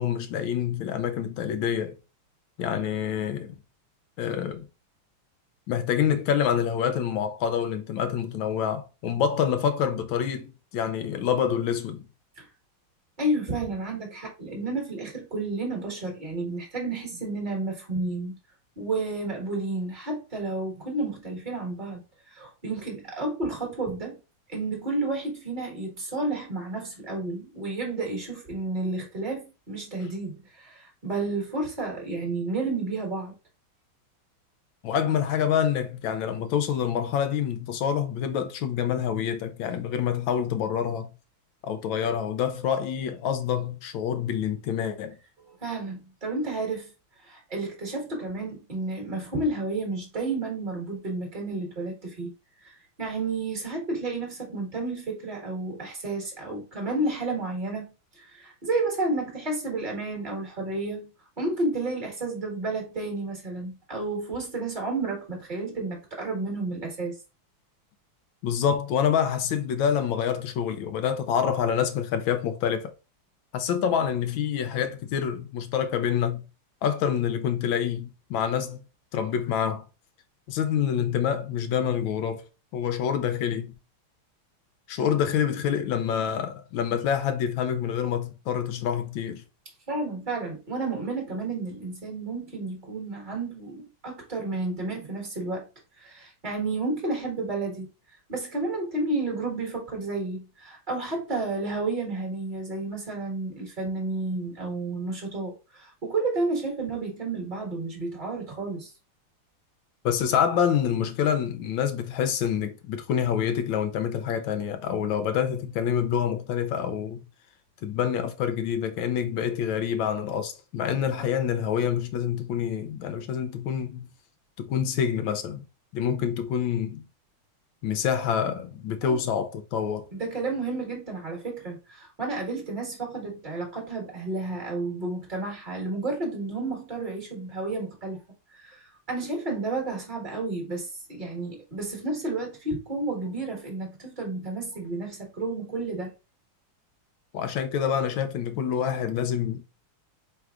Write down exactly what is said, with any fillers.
مش لاقيين في الأماكن التقليدية يعني. آه، محتاجين نتكلم عن الهويات المعقدة والانتماءات المتنوعة ونبطل نفكر بطريقة يعني الأبيض والأسود. أيوة فعلا عندك حق، لأننا في الآخر كلنا بشر، يعني بنحتاج نحس إننا مفهومين ومقبولين حتى لو كنا مختلفين عن بعض. ويمكن أول خطوة في ده إن كل واحد فينا يتصالح مع نفسه الأول ويبدأ يشوف إن الاختلاف مش تهديد، بل فرصة يعني نرمي بيها بعض. وأجمل حاجة بقى إنك يعني لما توصل للمرحلة دي من التصالح بتبدأ تشوف جمال هويتك يعني من غير ما تحاول تبررها أو تغيرها، وده في رأيي أصدق شعور بالانتماء. فعلا. طب أنت عارف اللي اكتشفته كمان إن مفهوم الهوية مش دايما مربوط بالمكان اللي اتولدت فيه. يعني ساعات بتلاقي نفسك منتمي لفكرة أو إحساس أو كمان لحالة معينة، زي مثلا إنك تحس بالأمان أو الحرية، وممكن تلاقي الإحساس ده في بلد تاني مثلا أو في وسط ناس عمرك ما تخيلت إنك تقرب منهم من الأساس. بالظبط، وأنا بقى حسيت بده لما غيرت شغلي وبدأت أتعرف على ناس من خلفيات مختلفة. حسيت طبعا إن في حاجات كتير مشتركة بينا أكتر من اللي كنت لاقيه مع ناس اتربيت معاهم. حسيت إن الانتماء مش دايما جغرافي، هو شعور داخلي. شعور داخلي بيتخلق لما لما تلاقي حد يفهمك من غير ما تضطر تشرحه كتير. فعلا فعلا، وأنا مؤمنة كمان إن الإنسان ممكن يكون عنده أكتر من انتماء في نفس الوقت. يعني ممكن أحب بلدي بس كمان أنتمي لجروب بيفكر زيي، أو حتى لهوية مهنية زي مثلا الفنانين أو النشطاء، وكل ده أنا شايفة إن هو بيكمل بعضه ومش بيتعارض خالص. بس ساعات بقى إن المشكلة إن الناس بتحس إنك بتخوني هويتك لو انتميت لحاجة تانية، أو لو بدأت تتكلمي بلغة مختلفة، أو تتبني أفكار جديدة كأنك بقيتي غريبة عن الأصل، مع إن الحقيقة إن الهوية مش لازم تكوني يعني مش لازم تكون تكون سجن مثلا. دي ممكن تكون مساحة بتوسع وبتتطور. ده كلام مهم جدا على فكرة، وأنا قابلت ناس فقدت علاقتها بأهلها أو بمجتمعها لمجرد إن هم اختاروا يعيشوا بهوية مختلفة. أنا شايفة إن ده وجع صعب قوي، بس يعني بس في نفس الوقت فيه قوة كبيرة في إنك تفضل متمسك بنفسك رغم كل ده. وعشان كده بقى أنا شايف إن كل واحد لازم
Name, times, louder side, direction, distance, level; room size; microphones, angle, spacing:
voice 1, 0.0-2.0 2.6-3.6 4.2-4.7 5.7-12.1 34.8-41.1 41.6-45.2 68.4-72.9 73.5-76.4 76.8-78.8 79.1-79.8 80.5-82.4 82.7-83.7 84.9-89.4 110.0-117.2 117.8-124.1 124.6-125.6 125.9-127.0 127.8-130.1 147.3-149.6, left 8 dB, 75° left, 1.3 m, -27 dB
voice 2, 13.2-18.4 18.8-22.0 22.3-24.2 24.5-33.4 45.6-46.9 47.2-52.3 52.6-61.1 61.4-67.2 89.9-95.7 96.0-97.9 98.3-108.9 129.0-129.2 130.1-138.2 138.5-146.1, right 2 dB, 25° right, 1.3 m, -31 dB
4.5 x 3.5 x 2.4 m
omnidirectional pair, 2.2 m